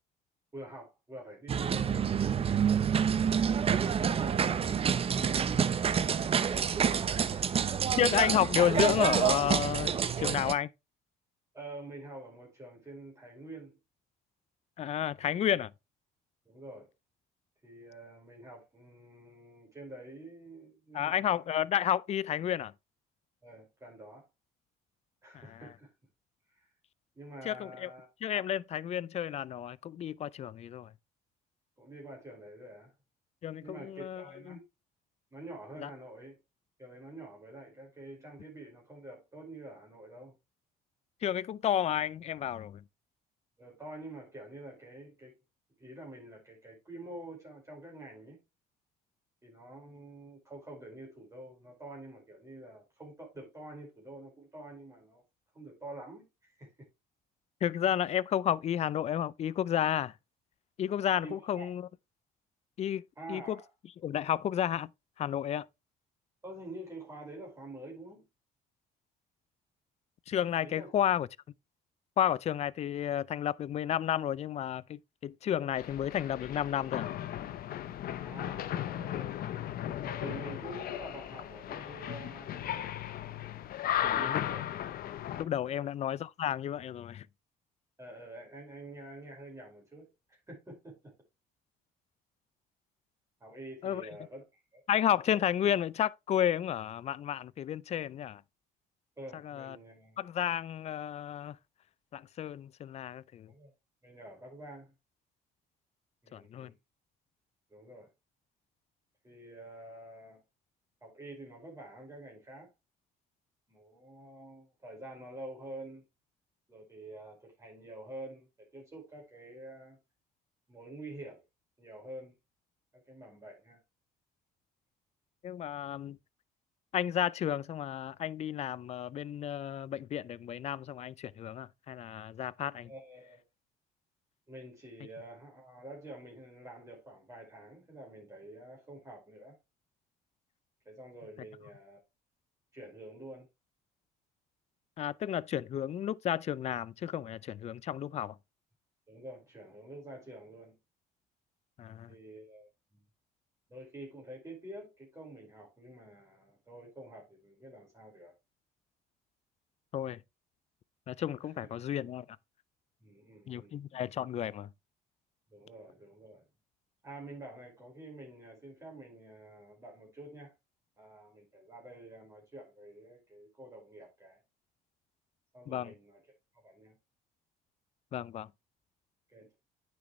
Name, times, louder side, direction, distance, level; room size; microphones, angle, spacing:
voice 1, 0.5-2.8 3.7-5.7 7.3-7.8 11.5-13.7 15.2-15.4 16.4-16.9 17.6-21.5 23.4-24.2 25.2-25.9 26.5-26.7 27.1-28.1 31.8-32.9 33.6-34.6 35.3-36.4 36.8-40.3 43.6-45.3 45.8-48.4 49.4-55.2 55.5-56.9 61.2-61.7 63.2-63.7 66.4-68.3 70.6-70.9 78.2-79.4 80.0-83.0 83.8-84.7 85.6-85.9 88.0-91.1 93.4-94.8 99.2-100.2 103.5-103.7 104.0-104.9 106.2-106.7 107.7-108.1 109.2-110.4 111.0-112.7 113.7-116.0 116.7-120.0 120.7-121.4 121.8-122.3 123.1-123.8 132.8-133.4 134.5-139.5 140.8-142.0 142.7-143.5 149.1-150.7 152.1-153.0 153.7-158.3 163.0-163.8 165.5-166.5 167.0-170.5 171.0-174.4 175.5-176.2 176.5-176.9 179.3-179.5, right 1 dB, 15° right, 5.0 m, -48 dB
sound 1, 1.5-10.5, right 7 dB, 35° right, 0.7 m, -28 dB
voice 2, 8.0-10.7 14.8-15.7 20.9-22.7 25.3-25.6 27.4-27.9 28.2-30.9 33.4-34.6 35.8-35.9 41.2-42.8 57.6-60.1 60.8-61.9 62.8-63.6 64.0-64.9 65.2-65.7 70.3-71.3 72.2-77.1 84.0-84.4 85.4-87.3 93.8-94.1 94.9-98.4 99.3-99.8 100.2-101.6 102.1-103.5 106.3-106.7 125.4-126.2 126.9-132.9 145.0-148.4 151.8-152.1 159.9-160.2 161.1-162.3 163.5-164.7 175.7-175.9 178.1-178.5, left 10 dB, 40° left, 0.4 m, -32 dB
sound 2, 75.8-85.4, left 11 dB, 60° left, 0.8 m, -36 dB
9.3 x 6.1 x 3.1 m
cardioid pair, 110°, 17 cm